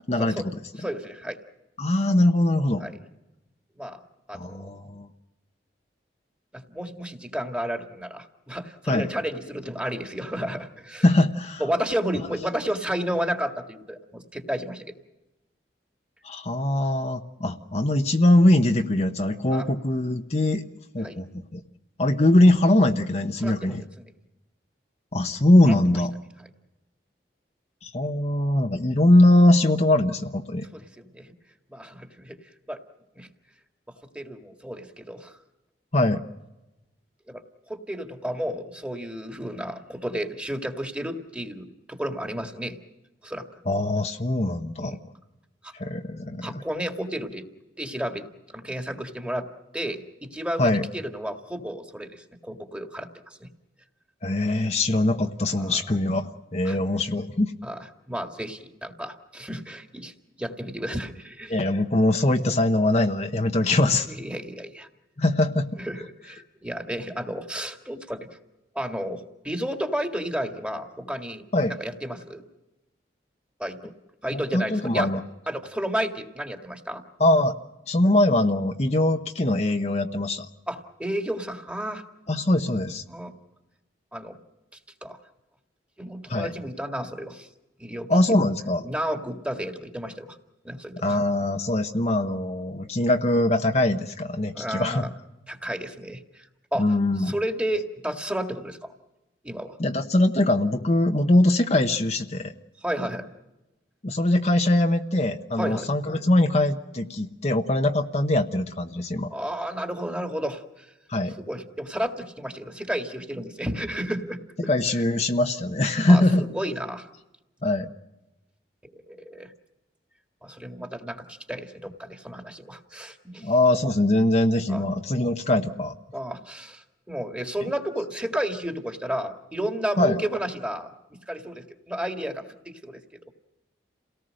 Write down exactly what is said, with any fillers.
流れってことですね。そうですね、はい。ああ、なるほどなるほど。はい。まあ、あのもしもし時間があるなら、まあ、それをチャレンジするってもありですよ。私は無理、私は才能がなかったということで、もう撤退しましたけど。はあ、あ、あの一番上に出てくるやつ、あれ広告で、はい、あれ Google に払わないといけないんですね、逆に。あ、そうなんだ。はあ、いろんな仕事があるんですね、本当に。そうですよね。まあ、まあ、まあ、ホテルもそうですけど。はい。だからホテルとかもそういうふうなことで集客してるっていうところもありますね、おそらく。ああ、そうなんだ。箱根ホテルでで調べ、検索してもらって、一番上に来てるのはほぼそれですね、広告を払ってますね。えー、知らなかった、その仕組みは。えー、面白い。あまあ、ぜひ、なんか、やってみてください。いや、僕もそういった才能はないので、やめておきます。いやいやいや。いやね、あの、どうですかね、あの、リゾートバイト以外には、他に何かやってます、はい、バイトバイトじゃないですか。いや、あの、その前って何やってました？ああ、その前は、あの、医療機器の営業をやってました。あ、営業さん、ああ。あ、そうです、そうです。ああの、機器か。友達もいたな、はい、それは。医療機器。あ、そうなんですか。何億売ったぜとか言ってましたよ。ああ、そうですね。まあ、あの、金額が高いですからね、機器は。高いですね。あ、それで脱サラってことですか、今は。いや、脱サラっていうか、あの僕、もともと世界一周してて、はいはいはい。それで会社辞めて、あの、はいはい、さんかげつまえに帰ってきて、お金なかったんでやってるって感じです、今。ああ、なるほど、なるほど。はい。すごい。でも、さらっと聞きましたけど、世界一周してるんですね。世界一周しましたね。あ、すごいな。はい。それもまたなんか聞きたいですね、どっかで、その話も。ああ、そうですね、全然ぜひ、まあ、次の機会とか。ああ、もうね、そんなとこ、世界一周とかしたらいろんな儲け話が見つかりそうですけど、はい、アイデアが降ってきそうですけど。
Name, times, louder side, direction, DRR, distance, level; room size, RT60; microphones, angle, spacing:
voice 1, 0.1-0.6 1.8-2.9 4.3-5.1 8.9-9.1 11.0-11.6 16.2-20.6 20.9-21.6 22.0-23.8 25.1-26.1 27.8-30.7 35.9-36.2 43.7-45.0 45.7-46.6 50.6-50.8 54.2-57.5 61.5-64.1 65.2-65.7 71.5-71.7 74.3-75.2 77.2-77.5 77.9-80.5 82.3-83.0 86.3-86.5 88.1-88.9 91.0-95.1 96.8-97.3 99.8-102.5 104.0-109.3 111.1-111.3 114.6-116.4 117.6-117.9 123.4-125.9 130.0-130.2, left 1 dB, 40° left, 5 dB, 0.9 m, -22 dB
voice 2, 0.8-1.4 2.8-3.0 3.8-4.0 4.3-4.7 6.5-11.0 11.6-14.9 19.5-19.7 21.0-21.2 23.4-23.7 25.7-25.8 30.7-31.3 31.7-32.4 32.7-32.8 33.2-33.3 34.1-35.4 37.3-42.8 43.2-43.6 44.8-45.0 45.6-45.7 46.4-47.4 47.8-48.3 48.5-49.5 49.7-53.5 55.6-55.8 56.7-56.8 57.6-60.1 60.4-61.6 63.6-63.8 64.2-64.9 65.8-68.3 68.8-71.4 71.8-72.4 73.6-73.9 74.2-75.1 75.5-77.0 80.7-82.0 83.1-83.3 84.1-84.4 85.0-85.2 86.0-87.5 87.8-88.1 88.8-90.4 90.6-91.2 94.5-95.1 95.5-98.9 99.4-99.8 102.8-103.3 105.6-105.9 109.3-110.9 111.4-114.4 116.1-117.1 118.8-119.5 120.4-123.5 124.7-124.8 126.1-130.9 131.3-132.5 132.8-133.0, equal, 5° right, 4 dB, 1.9 m, -32 dB
29.0 x 18.5 x 6.4 m, 1.0 s
head